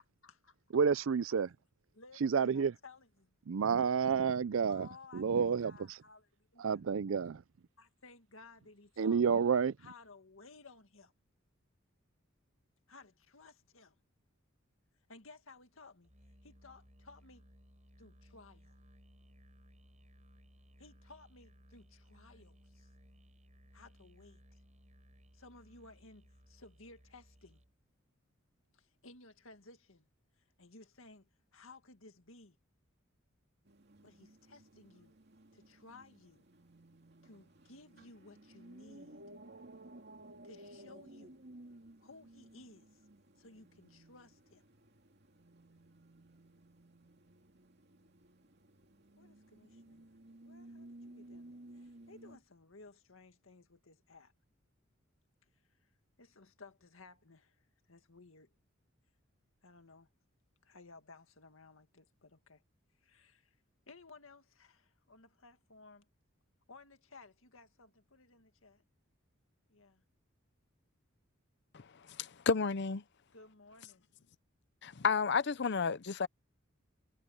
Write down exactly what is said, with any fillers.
What that Sheree say? She's out of here. My God, Lord help us. I thank God. I thank God that He taught me all right? How to wait on Him, how to trust Him. And guess how He taught me? He taught taught me through trial. He taught me through trials how to wait. Some of you are in severe testing in your transition, and you're saying, how could this be? But He's testing you to try you, to give you what you need, to show you who He is so you can trust Him. What is commissioning? Where, how did you get down there? They're doing some real strange things with this app. There's some stuff that's happening that's weird. I don't know how y'all bouncing around like this, but okay. Anyone else on the platform or in the chat? If you got something, put it in the chat. Yeah. Good morning. Good morning. Um, I just want to just like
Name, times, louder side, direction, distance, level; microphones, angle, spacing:
voice 1, 0.2-0.5 1.9-3.3 4.7-6.8 7.8-9.5 9.8-11.1 12.9-14.0 15.1-16.1 16.4-17.4 18.0-18.8 20.8-22.9 23.7-24.4 25.3-27.6 28.7-30.1 30.6-32.6 34.0-35.1 35.5-36.5 37.2-39.2 40.4-41.4 42.0-42.9 43.4-44.7 49.2-50.1 50.4-51.6 52.1-54.3 56.2-57.6 57.9-58.5 59.6-60.1 60.6-62.6 63.0-63.5 63.9-66.0 66.7-68.8 69.7-70.0 73.3-74.0, left 3 dB, 75° left, 2.0 m, -57 dB
voice 2, 0.7-1.5 2.2-2.7 3.5-6.0 6.6-7.4 9.0-9.7, right 6 dB, 70° right, 0.5 m, -30 dB
Musical instrument, 16.0-27.8, equal, 35° right, 5.4 m, -62 dB
sound 1, 33.7-52.4, right 1 dB, 55° right, 2.7 m, -56 dB
voice 3, 72.2-73.0 74.8-76.3, left 5 dB, 55° left, 0.7 m, -31 dB
head